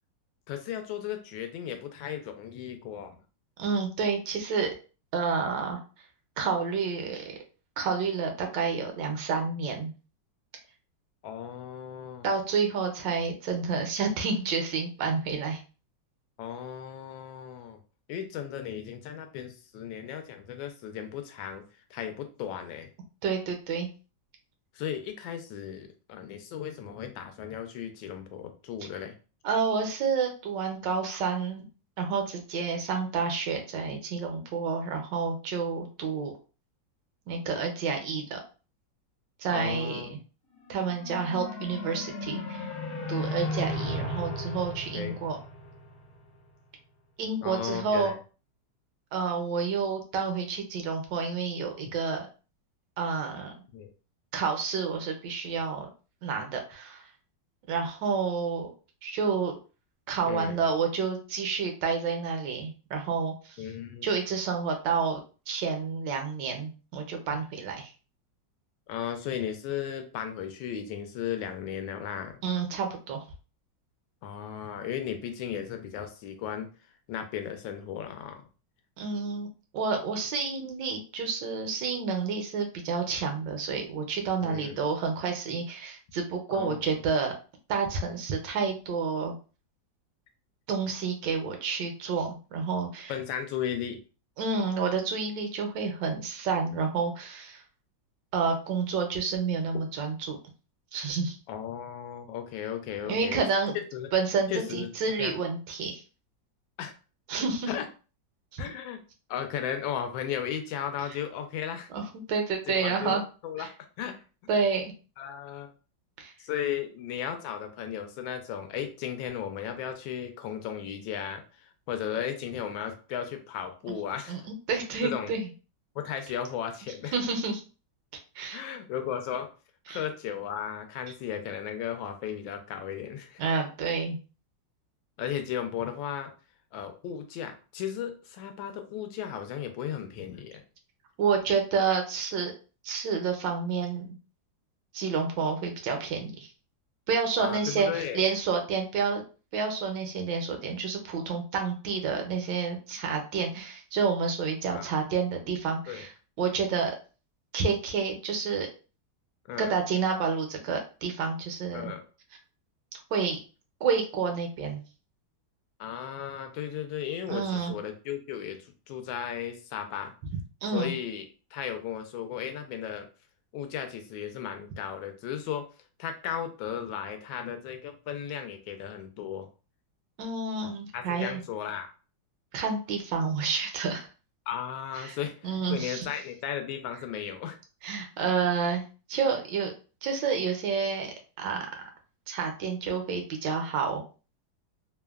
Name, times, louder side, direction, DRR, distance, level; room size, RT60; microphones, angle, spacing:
voice 1, 0.5-3.2 11.2-12.3 16.4-17.8 18.1-21.6 21.9-22.9 24.7-29.1 39.5-40.2 44.9-45.2 47.4-48.2 53.7-53.9 60.3-60.6 63.6-64.1 68.9-72.4 74.2-76.7 77.1-78.5 84.4-84.8 86.5-86.9 93.1-94.0 101.5-103.4 103.7-104.1 104.5-104.9 105.2-105.4 106.8-106.9 107.7-107.9 108.6-109.0 109.3-111.9 112.7-114.2 115.2-115.7 116.4-124.5 125.0-125.3 125.9-127.2 128.5-129.5 129.9-133.4 135.2-136.3 136.7-140.6 147.4-148.2 154.7-154.9 155.9-156.1 159.5-159.7 161.7-162.0 165.8-170.1 170.7-171.2 171.5-173.1 173.5-175.7 176.0-179.5 180.9-181.9 184.5-187.6, left 9 dB, 80° left, 6 dB, 1.3 m, -35 dB
voice 2, 3.6-4.7 5.1-5.8 6.4-7.3 7.8-9.9 12.2-15.6 23.2-23.9 29.4-31.7 32.0-36.3 37.3-38.4 39.4-40.2 40.7-42.7 43.1-45.4 47.2-48.1 49.1-52.3 53.0-53.5 54.3-55.9 56.2-57.0 57.7-58.7 59.0-59.5 60.1-63.6 64.0-65.2 65.5-67.9 72.4-73.2 79.0-79.5 79.7-87.3 87.7-89.3 90.7-93.1 94.4-97.6 98.3-100.4 100.9-101.4 103.1-103.8 104.1-106.0 107.3-107.7 108.5-108.6 111.9-112.0 112.3-113.2 113.6-113.7 114.5-114.9 116.2-116.3 124.3-124.4 124.7-125.4 127.1-127.6 128.3-128.6 129.9-130.0 133.4-134.2 141.2-142.5 142.8-144.2 144.9-146.5 147.1-149.2 149.5-156.1 156.4-156.9 157.5-158.7 159.6-161.9 163.1-163.4 163.8-164.8 167.3-167.7 170.6-170.9 180.2-181.4 182.5-184.1 185.0-185.1 185.4-186.0 187.8-188.8 189.1-189.7 190.0-191.1 191.4-191.7 192.3-194.0, right 5 dB, 75° right, 4 dB, 1.2 m, -29 dB
sound 1, 40.7-46.2, left 2 dB, 55° left, 1.0 m, -35 dB
3.3 x 2.1 x 2.3 m, 0.35 s
omnidirectional pair, 2.1 m